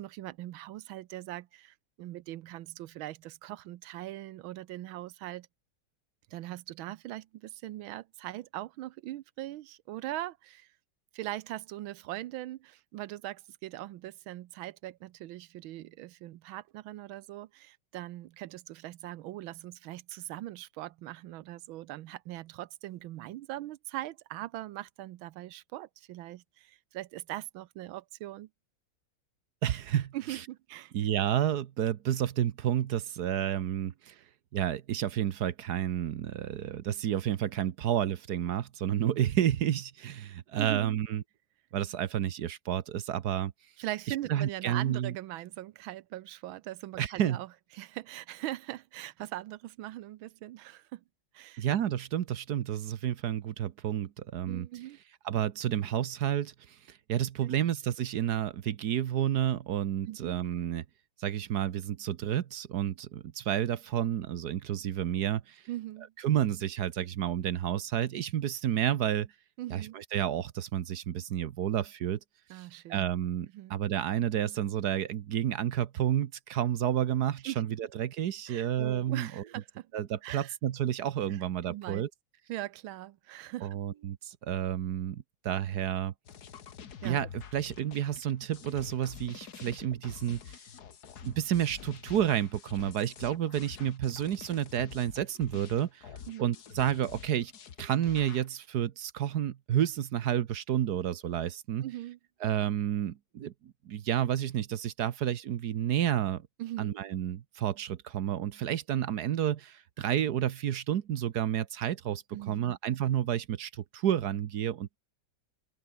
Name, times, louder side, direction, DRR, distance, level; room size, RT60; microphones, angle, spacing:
voice 1, 0.0-5.5 6.3-10.7 11.1-28.5 30.1-30.9 34.1-34.2 40.6-41.0 43.8-47.5 47.7-51.0 51.3-51.6 54.5-55.0 57.4-57.7 60.0-60.4 65.7-66.1 69.6-70.0 72.5-73.1 73.5-73.7 77.5-77.6 78.5-79.9 80.2-80.6 81.7-82.0 82.5-83.8 87.0-87.2 96.3-96.5 101.8-102.2 106.6-107.0 112.3-112.8, right 15 dB, 85° right, 1.5 m, -41 dB
voice 2, 29.6-30.4 30.9-34.1 34.5-41.2 41.7-43.5 44.3-45.1 47.0-47.4 51.6-54.7 55.2-60.8 61.2-65.6 66.2-69.3 69.7-72.2 72.5-79.4 79.9-82.1 83.6-86.1 87.0-90.6 91.2-96.1 96.4-97.5 97.8-101.9 102.4-106.4 106.8-115.0, right 10 dB, 60° right, 1.3 m, -30 dB
sound 1, 86.3-98.5, left 7 dB, 55° left, 1.9 m, -47 dB
open air
omnidirectional pair, 2.2 m